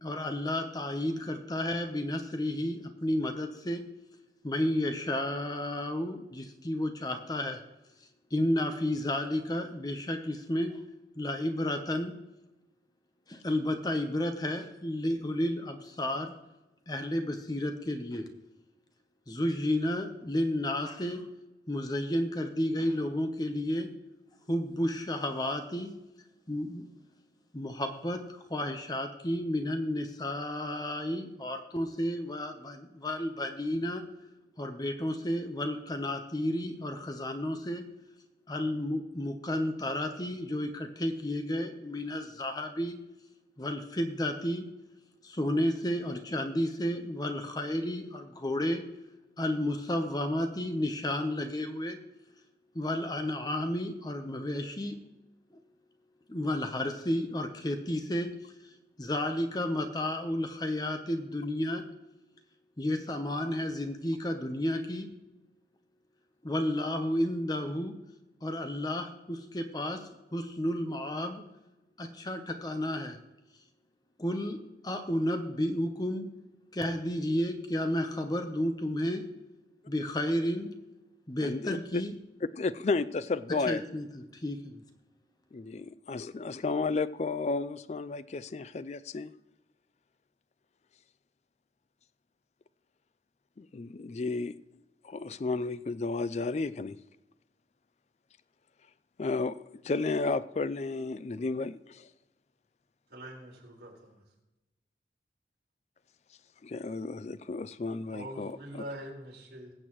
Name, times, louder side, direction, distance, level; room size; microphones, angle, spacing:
voice 1, 0.0-3.8 4.4-7.6 8.3-10.8 11.2-12.1 13.3-16.3 16.9-18.3 19.3-21.3 21.7-23.9 24.5-26.0 26.5-26.9 27.5-28.2 28.5-34.0 34.6-37.8 38.5-43.0 43.6-44.7 45.2-48.8 49.4-52.0 52.7-55.0 56.3-58.3 59.0-61.8 62.8-65.1 66.4-67.9 68.4-71.4 72.0-73.2 74.2-74.6 74.8-76.3 76.7-79.3 79.9-80.7 81.3-82.1 83.7-84.8, left 1 dB, 20° left, 0.8 m, -32 dB
voice 2, 81.4-82.0 82.6-83.8 85.5-89.3 93.6-94.5 95.0-97.0 99.2-102.1 106.6-108.8, left 3 dB, 40° left, 0.4 m, -33 dB
voice 3, 103.1-104.2 108.1-109.7, right 1 dB, 70° right, 4.1 m, -44 dB
21.0 x 7.8 x 3.1 m
head